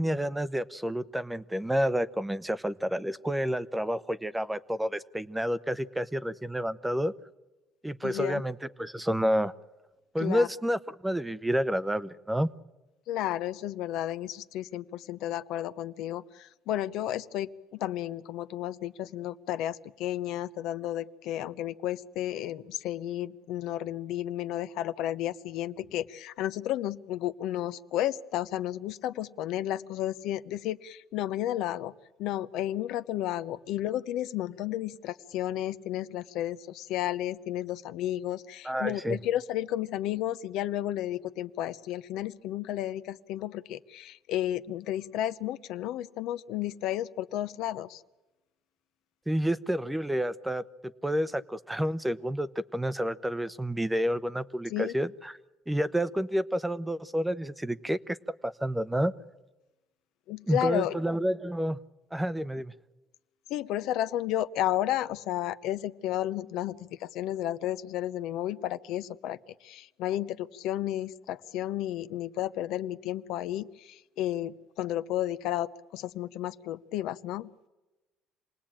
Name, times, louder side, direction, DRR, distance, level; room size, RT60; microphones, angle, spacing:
voice 1, 0.0-7.1 7.8-9.5 10.1-12.5 38.6-39.2 49.3-50.6 51.0-55.4 55.7-58.2 58.4-59.1 60.5-61.8 62.1-62.7, equal, 5° right, 15 dB, 0.8 m, -29 dB
voice 2, 8.0-8.4 10.2-10.5 13.1-31.9 32.2-48.0 54.7-54.9 60.3-61.0 63.5-77.5, left 12 dB, 70° left, 13 dB, 0.8 m, -32 dB
27.0 x 19.0 x 8.9 m, 1.1 s
cardioid pair, 110°, 0 cm